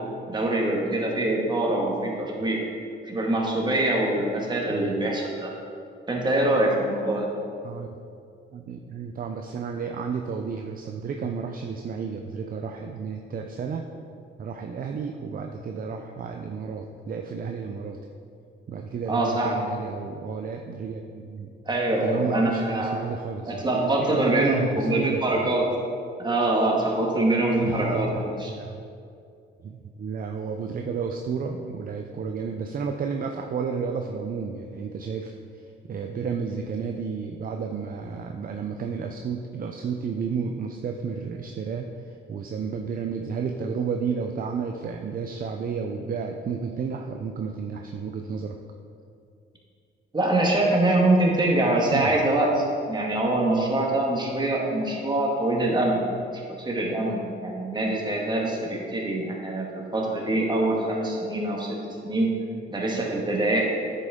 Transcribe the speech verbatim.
ده أمر كده فيه إثارة وفيه تشويق، غير المحسوبية والفساد اللي بيحصل ده. فأنت إيه رأيك في الموضوع ده؟ اه يعني طبعا، بس انا عندي عندي توضيح. بس ابو تريكه ما راحش الاسماعيلي، ابو تريكه راح من التا- سنه، راح الاهلي وبعد كده راح الامارات، لعب في الاهلي الاماراتي، بعد كده أه رجع تاني صح. الاهلي، او اه لا رجع تاني الأهلي. أيوه لكن هو أيوه، ما راحش أنا الاسماعيلي خالص، هو اتلخبطت ما كده بينه كده وما بين صدفه. بركات. اه اه، اتلخبطت ما بينه وبين لا بركات، لا معلش. لا لا هو ابو تريكه ده اسطوره ولاعيب كوره جامد. بس انا بتكلم بقى في احوال الرياضه في العموم. يعني انت شايف آه، بيراميدز كنادي بعد ما بقى لما كان الاسيوط الاسيوطي وجه م- مستثمر اشتراه وسماه بيراميدز، هل التجربه دي لو اتعملت في انديه الشعبيه واتباعت ممكن تنجح ولا ممكن ما تنجحش من وجهه نظرك؟ لا انا شايف ان هي ممكن تنجح، بس هي عايزه وقت. يعني هو المشروع ده مشروع مشروع طويل الامد مش قصير الامد. يعني النادي زي ده لسه بيبتدي، يعني في الفتره دي اول خمس سنين او ست سنين، ده لسه في البدايات.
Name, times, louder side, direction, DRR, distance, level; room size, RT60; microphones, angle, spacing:
voice 1, 0.3-2.6 3.0-5.5 6.1-7.3 19.1-19.6 21.7-23.0 23.5-25.6 26.2-28.5 50.1-56.0 56.6-62.3 62.7-63.6, right 1 dB, 20° right, -2 dB, 1.9 m, -24 dB
voice 2, 4.7-5.0 7.6-8.0 8.5-13.8 14.4-18.0 18.7-21.5 22.0-23.6 24.0-25.5 27.6-28.8 29.6-35.3 35.9-48.6 51.9-52.2, right 5 dB, 45° right, 3 dB, 0.6 m, -32 dB
9.7 x 7.7 x 3.7 m, 2.4 s
cardioid pair, 90°, 20 cm